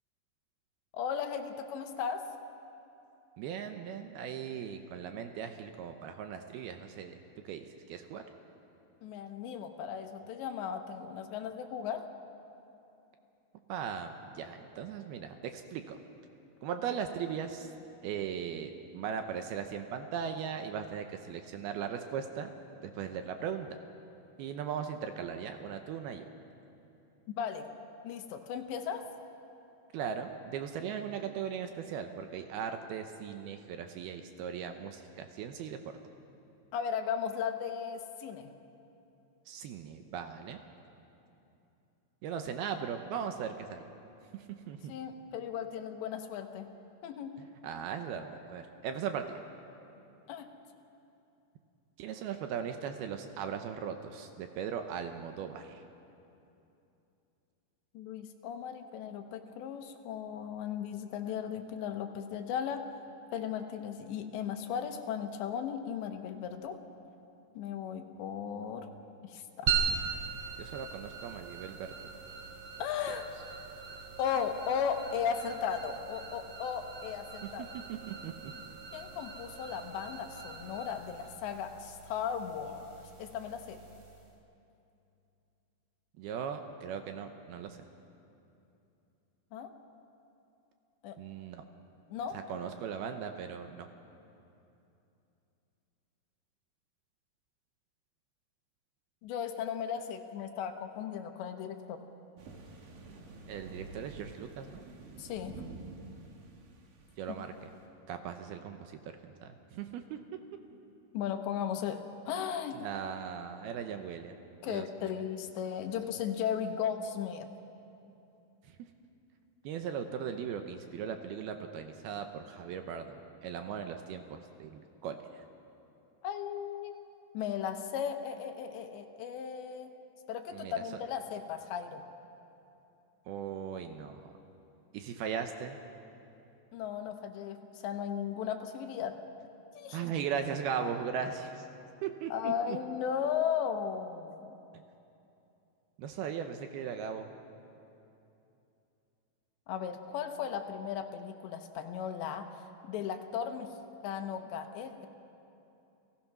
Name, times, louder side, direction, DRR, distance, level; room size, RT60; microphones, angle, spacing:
voice 1, 0.9-2.3 9.0-12.1 27.4-27.7 28.0-29.0 36.7-38.5 44.9-46.7 47.0-47.3 50.3-50.5 57.9-62.8 63.3-66.8 67.6-68.9 69.3-69.8 72.8-73.2 74.2-77.8 78.9-83.8 89.5-89.7 91.0-91.2 92.1-92.4 99.2-102.0 105.2-105.5 111.1-112.8 114.6-117.5 126.2-127.0 127.3-129.9 130.3-132.0 136.7-139.2 139.8-140.0 142.3-144.6 149.7-152.5 152.8-153.7 154.0-155.1, left 8 dB, 90° left, 5 dB, 3.3 m, -36 dB
voice 2, 3.4-7.2 7.4-8.2 13.7-16.0 16.6-17.7 18.0-22.5 22.8-23.8 24.4-26.3 29.9-35.8 39.5-40.6 42.2-43.8 44.3-44.9 47.4-49.4 52.0-55.8 70.6-72.1 77.9-78.5 86.2-87.9 91.2-91.6 92.3-93.9 103.5-104.8 107.2-107.7 108.1-110.2 112.7-114.4 114.7-115.2 118.6-118.8 119.6-125.4 130.5-130.8 133.3-134.3 134.9-135.8 139.9-141.7 142.0-142.8 146.0-147.3, right 7 dB, 75° right, 7 dB, 2.6 m, -38 dB
sound 1, 69.7-84.3, right 6 dB, 40° right, 3.2 m, -40 dB
sound 2, 102.4-107.9, right 3 dB, 60° right, 3.6 m, -49 dB
30.0 x 17.5 x 6.0 m, 2.8 s
omnidirectional pair, 5.0 m